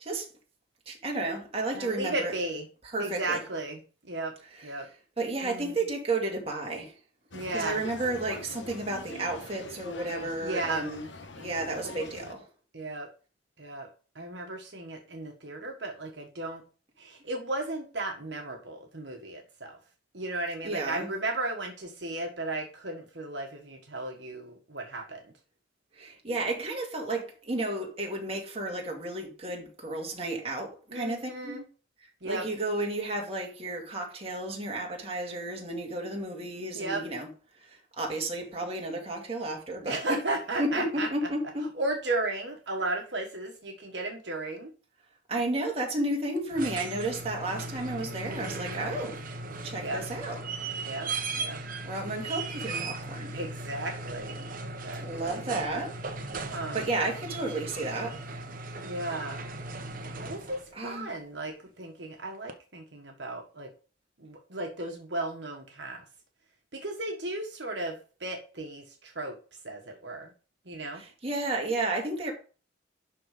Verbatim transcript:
just, I don't know. I like to remember Leave it be. Perfectly. Exactly. Yep. Yep. But yeah, I think they did go to Dubai. Because yeah. I remember like something about the outfits or whatever. Yeah. And yeah, that was a big deal. Yeah. Yeah. I remember seeing it in the theater, but like I don't, it wasn't that memorable, the movie itself. You know what I mean? Like yeah. I remember I went to see it, but I couldn't for the life of you tell you what happened. Yeah, it kind of felt like, you know, it would make for like a really good girls' night out kind of thing. Mm-hmm. Yep. Like you go and you have like your cocktails and your appetizers, and then you go to the movies, yep. and you know, obviously probably another cocktail after, but or during. A lot of places you can get them during. I know, that's a new thing for me. I noticed that last time I was there. I was like, oh, check yep. this out. Yep. Yep. Rum and Coke with your popcorn. Exactly. Love that. Um, but yeah, I can totally see that. Yeah. This is fun. Um, like thinking, I like thinking about like, like those well-known casts because they do sort of fit these tropes, as it were. You know? Yeah, yeah. I think they're.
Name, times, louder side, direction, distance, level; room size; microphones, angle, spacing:
voice 1, 0.9-2.3 2.9-3.4 4.5-4.6 5.2-6.9 7.5-11.0 11.4-12.5 20.6-21.1 26.0-31.6 32.0-37.3 37.7-40.2 40.6-41.7 45.3-49.2 49.6-50.4 51.8-53.3 55.0-56.0 56.4-58.2 60.8-61.1 70.9-72.3, right 2 dB, 30° right, 2.3 m, -32 dB
voice 2, 1.7-2.7 3.0-4.3 4.6-4.9 5.4-5.8 7.3-7.8 10.4-10.8 12.7-13.1 13.6-13.9 14.1-16.6 17.0-19.8 20.1-25.3 30.9-31.6 32.2-32.5 36.7-37.0 39.8-41.1 41.7-44.7 48.2-48.9 49.8-50.0 50.8-51.6 53.3-55.4 56.4-56.8 58.8-59.4 60.2-63.7 64.2-66.0 66.7-69.4 69.6-70.3 70.6-71.0, right 2 dB, 70° right, 1.5 m, -35 dB
sound 1, 7.3-12.3, left 2 dB, 80° left, 1.1 m, -43 dB
sound 2, 46.4-60.8 62.5-62.6, right 3 dB, 50° right, 1.1 m, -37 dB
11.5 x 3.9 x 5.0 m
head